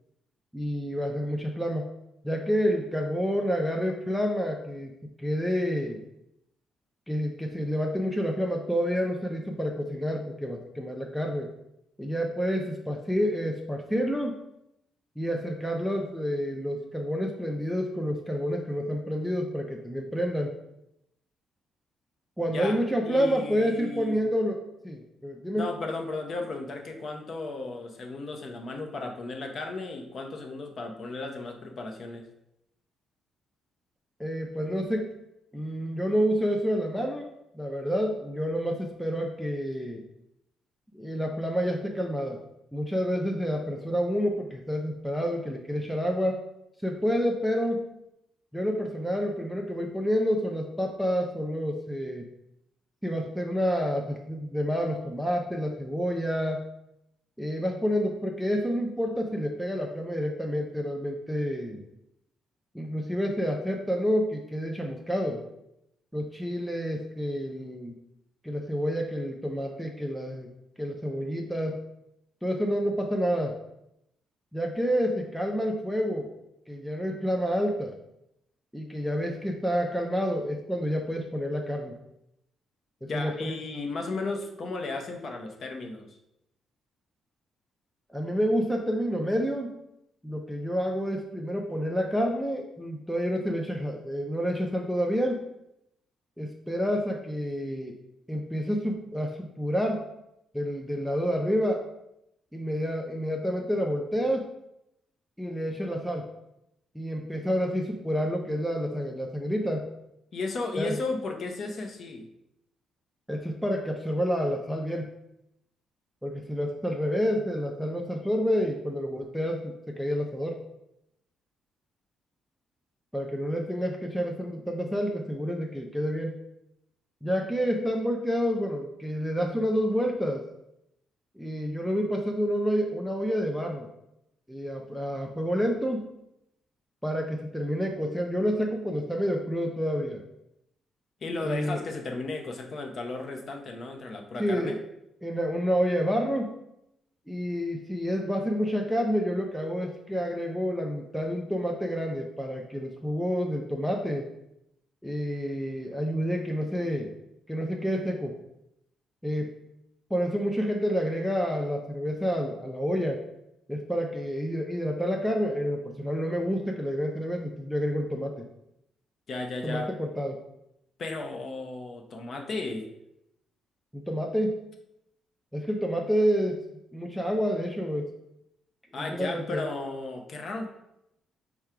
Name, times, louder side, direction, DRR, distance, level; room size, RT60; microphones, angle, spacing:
voice 1, 0.5-1.9 2.2-6.0 7.1-11.5 12.0-14.4 15.2-20.5 22.4-25.7 34.2-35.1 35.5-40.0 40.9-42.4 42.7-46.4 46.8-47.8 48.5-52.2 53.0-56.6 57.4-61.9 62.7-65.4 66.1-68.0 68.4-70.5 70.8-71.8 72.4-73.6 74.5-76.3 76.7-78.0 78.7-82.0 83.0-83.5 88.1-89.7 90.2-95.4 96.4-97.9 98.3-100.0 100.5-101.9 102.5-104.5 105.4-106.3 106.9-109.9 110.8-111.0 113.3-115.1 116.2-120.6 123.1-126.4 127.2-130.4 131.4-133.9 134.5-136.0 137.0-140.2 141.4-141.8 144.4-144.8 145.2-146.5 147.3-154.3 155.0-157.1 157.5-158.4 159.2-159.5 160.1-163.2 163.7-168.5 169.6-170.4 173.9-174.6 175.5-176.6 176.9-178.1 179.0-179.6, equal, ahead, 1 dB, 0.5 m, -29 dB
voice 2, 23.0-24.2 25.6-32.2 83.0-86.1 110.3-112.3 141.2-144.8 169.3-169.9 171.0-172.9 178.9-180.7, left 3 dB, 50° left, 4 dB, 0.7 m, -35 dB
4.4 x 2.3 x 4.7 m, 0.83 s
cardioid pair, 90°, 0 cm